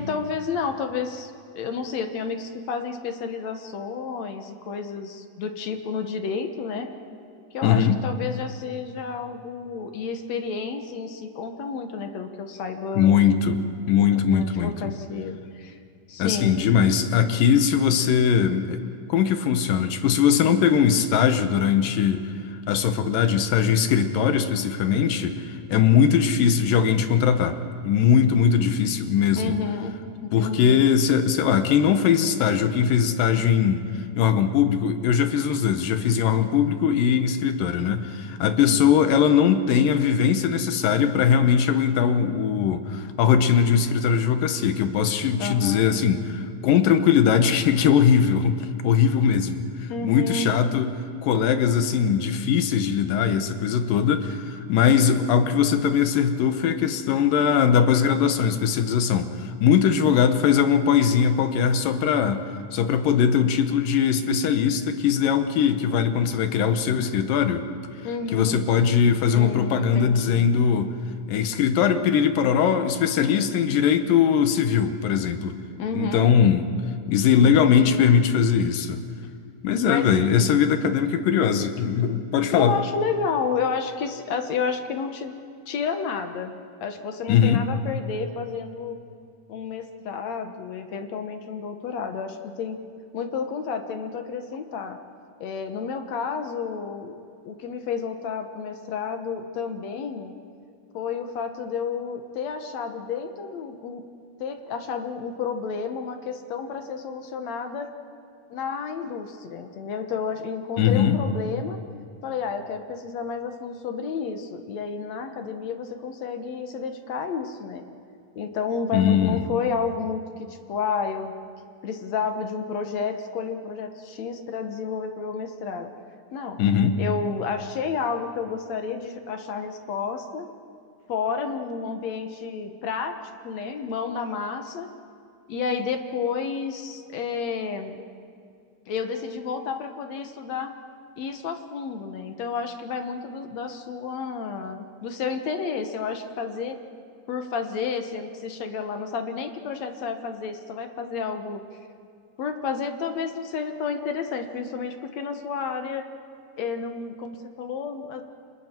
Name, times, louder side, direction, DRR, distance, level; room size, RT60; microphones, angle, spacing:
voice 1, 0.1-6.9 7.5-13.3 14.1-15.8 16.1-16.7 29.4-30.0 30.4-30.8 38.6-38.9 45.4-45.9 49.9-50.5 68.0-68.6 69.3-70.5 75.8-76.3 77.4-78.1 79.8-80.1 82.5-85.3 85.7-86.5 86.8-89.0 89.5-92.8 93.1-95.0 95.4-97.2 97.4-100.3 100.9-104.0 104.4-107.9 108.5-111.8 112.2-117.8 118.4-121.3 121.8-125.9 126.3-126.6 127.0-130.5 131.1-133.2 133.4-134.9 135.5-138.0 138.9-140.7 141.2-146.8 147.3-151.6 152.4-156.1 156.6-158.2, left 5 dB, 60° left, 6 dB, 2.2 m, -31 dB
voice 2, 7.6-8.0 13.0-13.6 13.9-14.8 16.2-18.8 19.1-22.3 22.7-27.6 27.8-29.6 30.3-33.9 34.2-50.9 51.2-62.5 62.7-67.7 68.3-70.9 71.3-75.6 75.9-76.6 77.1-79.0 79.6-82.8 87.3-87.7 110.8-111.2 118.9-119.5 126.6-127.0, left 8 dB, 90° left, 9 dB, 2.8 m, -20 dB
30.0 x 26.0 x 4.6 m, 2.3 s
omnidirectional pair, 3.8 m